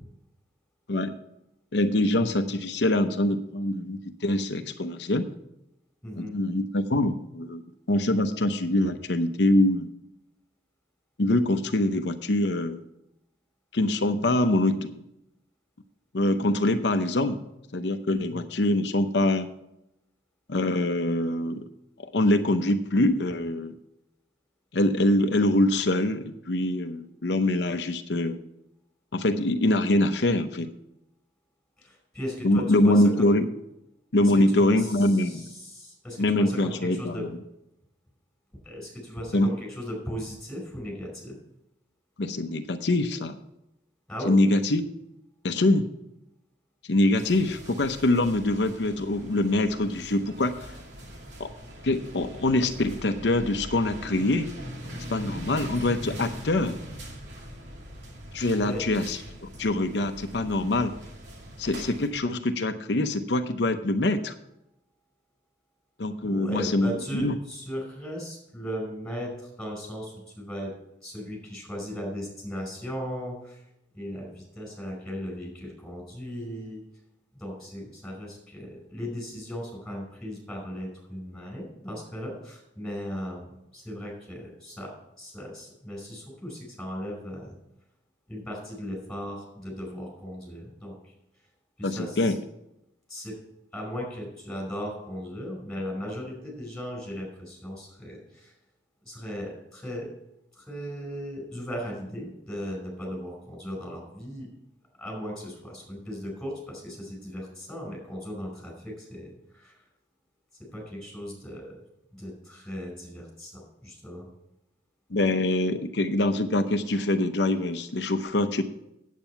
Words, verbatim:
Ouais. L'intelligence artificielle est en train de prendre une vitesse exponentielle. Mm-hmm. Très fort. Je ne sais pas si tu as suivi l'actualité où ils veulent construire des voitures euh, qui ne sont pas mono- euh, contrôlées par les hommes. C'est-à-dire que les voitures ne sont pas... euh, on ne les conduit plus. euh, elles, elles- elles roulent seules. Et puis, euh, l'homme est là juste... euh, en fait, il, il n'a rien à faire, en fait. Puis est-ce que Le, toi, tu le vois ça comme... monitoring, le Est-ce que tu vois, monitoring même, est-ce que tu même vois un ça peu comme quelque assuré chose par... de... Est-ce que tu vois ça comme quelque chose de positif ou négatif? Mais c'est négatif, ça. Ah C'est oui? négatif. Bien sûr, c'est négatif. Pourquoi est-ce que l'homme ne devrait plus être au- le maître du jeu? Pourquoi on, on- on est spectateur de ce qu'on a créé? C'est pas normal. On doit être acteur. Tu es là, tu es Mais assis, tu regardes. C'est pas normal. C'est c'est quelque chose que tu as créé. C'est toi qui dois être le maître. Donc, euh, moi, ouais, c'est mon ben tu, opinion. tu restes le maître dans le sens où tu vas être celui qui choisit la destination et la vitesse à laquelle le véhicule conduit. Donc, c'est, ça reste que les décisions sont quand même prises par l'être humain dans ce cas-là. Mais euh, c'est vrai que ça, ça, ça- mais c'est surtout aussi que ça enlève euh, une partie de l'effort de devoir conduire. Donc, puis Ça, ça, c'est clair. c'est à moins que tu adores conduire, mais la majorité des gens, j'ai l'impression, seraient, seraient très, très ouverts à l'idée de ne pas devoir conduire dans leur vie, à moins que ce soit sur une piste de course, parce que ça c'est divertissant, mais conduire dans le trafic, c'est, c'est pas quelque chose de, de très divertissant, justement. Ben, que- dans ce cas, qu'est-ce que tu fais des drivers, les chauffeurs? Tu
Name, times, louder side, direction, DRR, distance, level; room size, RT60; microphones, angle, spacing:
voice 1, 1.7-5.3 6.2-7.6 7.9-9.9 11.2-12.8 13.7-14.9 16.1-17.4 17.7-19.5 20.5-21.6 22.1-23.7 24.7-28.4 29.1-30.7 32.4-33.5 34.1-35.4 36.2-37.3 39.3-39.5 42.2-43.4 44.2-44.8 45.4-45.9 46.9-50.7 51.4-51.5 51.8-54.5 55.1-56.8 58.3-60.9 61.6-64.3 66.0-67.3 91.8-92.4 115.1-118.6, left 1 dB, 70° left, 8 dB, 0.7 m, -24 dB
voice 2, 6.0-6.4 18.2-18.4 31.8-33.3 34.2-37.3 38.6-41.4 44.1-44.4 55.5-55.6 58.5-58.8 66.2-70.7 71.0-73.6 73.9-76.8 77.3-87.6 88.3-91.1 91.8-92.3 93.1-93.4 93.7-98.5 99.0-100.1 100.5-104.5 105.0-109.8 110.7-111.8 112.1-114.2 115.2-115.3, equal, 5° left, -1 dB, 4.8 m, -37 dB
sound 1, 47.2-62.1, equal, 70° right, 2.4 m, -41 dB
9.1 x 8.3 x 5.7 m, 0.84 s
head